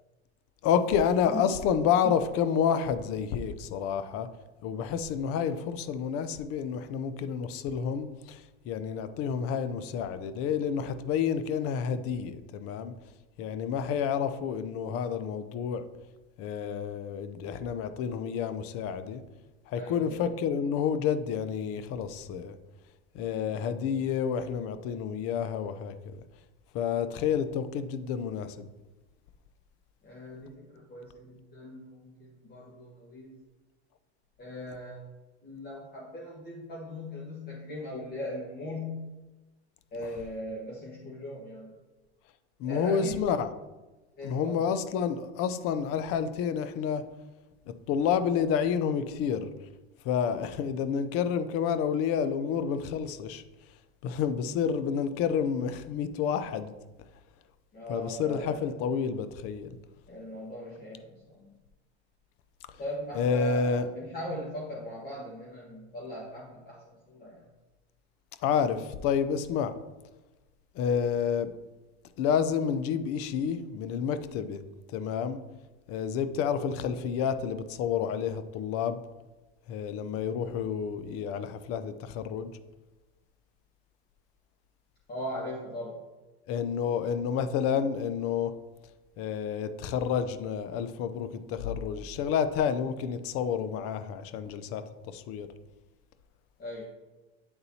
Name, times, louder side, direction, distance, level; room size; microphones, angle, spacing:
voice 1, 0.6-4.3 4.6-12.9 13.4-15.9 16.4-19.2 19.7-22.6 23.1-26.2 26.7-28.7 42.6-43.5 44.2-47.0 47.7-49.5 50.0-53.4 54.0-56.7 57.9-59.8 63.2-63.9 68.4-69.8 70.7-71.5 72.2-74.6 74.9-75.4 75.9-79.0 79.7-82.5 86.5-88.5 89.2-95.5, left 7 dB, 45° left, 0.6 m, -29 dB
voice 2, 1.2-1.9 19.7-20.3 30.0-33.3 34.4-35.0 35.4-39.1 39.9-41.7 42.6-43.3 44.2-44.6 57.7-58.7 60.1-61.5 62.8-67.4 85.1-86.0 96.6-96.9, left 1 dB, 30° left, 1.5 m, -39 dB
8.7 x 3.9 x 2.8 m
hypercardioid pair, 110°, 34 cm